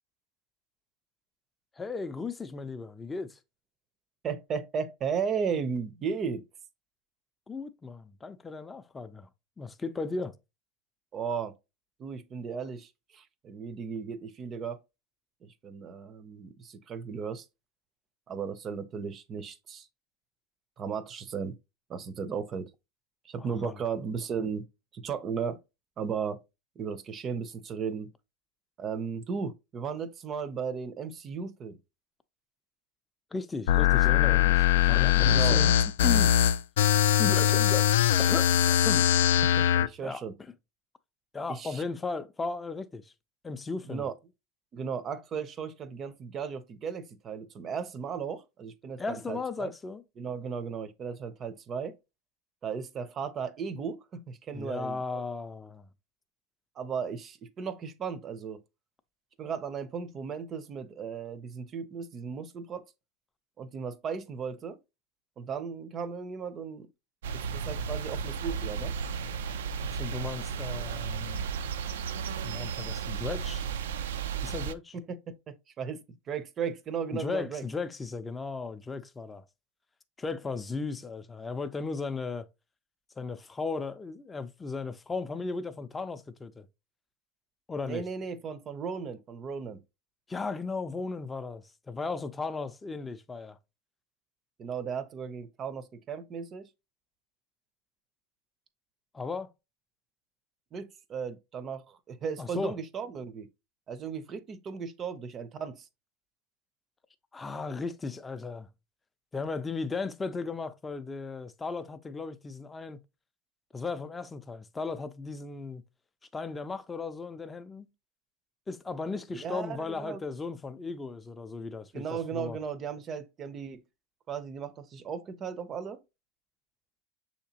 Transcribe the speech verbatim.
Hey, grüß dich, mein Lieber. Wie geht's? Hey, wie geht's? Gut, Mann. Danke der Nachfrage. Was geht bei dir? Oh, du, ich bin dir ehrlich, bei mir, Digi, geht nicht viel, Digga. Ich bin ähm, ein bisschen krank, wie du hörst. Aber das soll natürlich nichts Dramatisches sein, was uns jetzt auffällt. Ich habe nur Bock Ach, gerade ein bisschen zu zocken, ne? Aber über das Geschehen ein bisschen zu reden. Ähm, du, wir waren letztes Mal bei den M C U-Filmen. richtig, richtig, ich erinnere mich. Wir waren noch ein Genau. bisschen Ich höre Ja, schon. ja, auf Ich, jeden Fall. War äh, richtig. M C U-Filme. genau, genau, aktuell schaue ich gerade die ganzen Guardian of the Galaxy-Teile zum ersten Mal auch. Also ich bin jetzt beim Erste Teil Mal, zwei. sagst du? Genau, genau, genau. Ich bin jetzt bei Teil zwei. Da ist der Vater Ego. Ich kenne nur einen. Ja. Aber ich, ich bin noch gespannt. Also, ich bin gerade an einem Punkt, wo Mantis mit äh, diesem Typen ist, diesem Muskelprotz, und ihm was beichten wollte. Und dann kam irgendjemand und jetzt ist halt quasi offenes Buch wieder, ne? Achso, du meinst, ähm, den Namen vergessen. Dredge? Ist er Dredge? Ich weiß nicht. Drakes, Drakes, genau, genau, genau, Drax, Drakes. Drax hieß er, genau. Drax war das. Drake war süß, Alter. Er wollte ja nur seine, seine Frau oder er, seine Frau und Familie wurde ja von Thanos getötet. Oder Nee, nicht? nee, nee, von, von Ronan, von Ronan. Ja, genau, Wohnen war das. Der war ja auch so Thanos ähnlich, war er. Genau, der hat sogar gegen Thanos gekämpft mäßig. Aber, Nichts, äh, danach, er ist ach voll dumm so. gestorben irgendwie. Er ist irgendwie richtig dumm gestorben durch einen Tanz. Ah, richtig, Alter. Die haben ja irgendwie Dance Battle gemacht, weil der Star-Lord hatte, glaube ich, diesen einen. Das war ja vom ersten Teil. Star-Lord hatte diesen Stein der Macht oder so in den Händen. Ist aber nicht gestorben, Ja, weil er halt genau, der Sohn von Ego ist oder so, wie das, wie ich das genau, genau, vernommen habe. genau. Die haben sich halt, die haben die quasi die Macht auf sich aufgeteilt auf alle.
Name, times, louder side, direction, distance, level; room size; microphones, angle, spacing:
voice 1, 1.8-3.4 7.5-9.3 9.6-10.4 23.4-23.8 33.3-35.8 36.0-36.3 37.2-37.9 38.2-39.1 40.0-40.5 41.3-43.1 43.4-44.1 49.0-50.0 54.5-55.9 69.8-71.4 72.4-73.6 74.4-74.9 77.1-79.4 80.2-82.5 83.2-86.7 87.7-88.0 90.3-93.6 99.1-99.5 102.4-102.8 107.3-108.7 109.3-113.0 113.7-115.8 116.3-117.9 118.7-122.6, left 4 dB, 15° left, 0.5 m, -36 dB
voice 2, 4.2-6.4 11.1-11.5 12.0-14.8 15.4-17.5 18.3-19.9 20.8-21.5 21.9-22.7 23.2-24.7 24.9-25.6 26.0-26.4 26.8-28.1 28.8-31.8 35.3-35.6 39.6-40.4 41.5-41.8 43.8-44.1 44.7-49.7 50.2-52.0 52.6-55.2 56.8-58.6 59.4-62.9 63.6-64.8 65.4-66.9 67.3-69.0 74.9-77.6 87.8-89.8 94.6-96.7 100.7-103.5 103.9-105.9 119.3-120.2 121.9-123.8 124.3-126.0, right 6 dB, 35° right, 0.6 m, -36 dB
sound 1, 33.7-39.9, left 10 dB, 80° left, 0.3 m, -22 dB
sound 2, 67.2-74.7, right 6 dB, 80° right, 0.4 m, -34 dB
6.4 x 2.9 x 2.8 m
hypercardioid pair, 115°, 0 cm